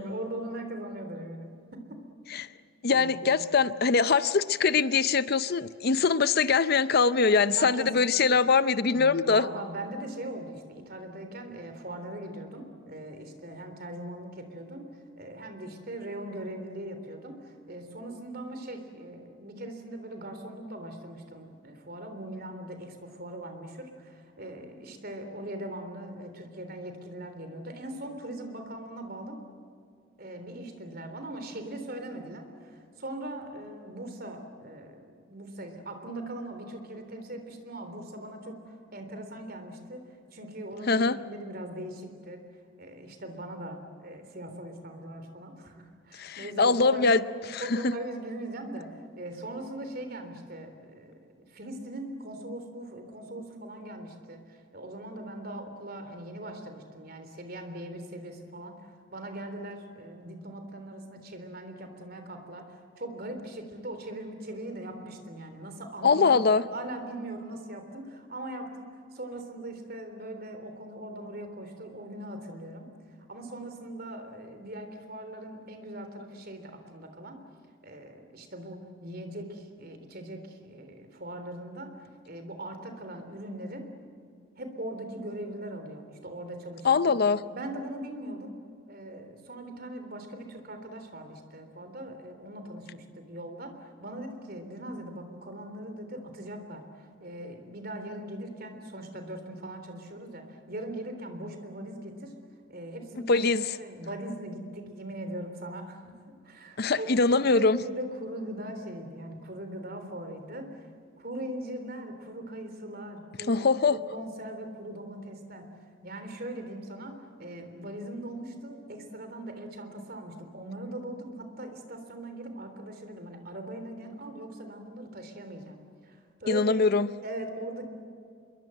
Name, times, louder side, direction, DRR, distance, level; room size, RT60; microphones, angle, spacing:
voice 1, 0.0-2.0 2.9-3.4 7.5-8.4 8.9-14.9 15.1-29.4 30.2-38.6 38.9-40.0 40.3-42.4 42.8-47.2 47.6-58.8 59.1-66.4 66.7-72.9 73.3-77.4 77.8-81.9 82.3-83.8 84.6-87.1 87.5-88.5 88.9-102.3 102.7-103.4 103.8-106.1 106.4-110.9 111.2-115.7 116.0-126.8 127.2-127.9, right 1 dB, 45° right, 6 dB, 3.5 m, -40 dB
voice 2, 2.8-9.5 40.9-41.2 46.2-47.2 47.7-47.9 66.0-66.6 86.8-87.4 103.3-103.6 106.8-107.8 113.5-114.0 126.5-127.1, left 4 dB, 45° left, 14 dB, 0.6 m, -23 dB
26.5 x 23.0 x 7.8 m, 2.4 s
head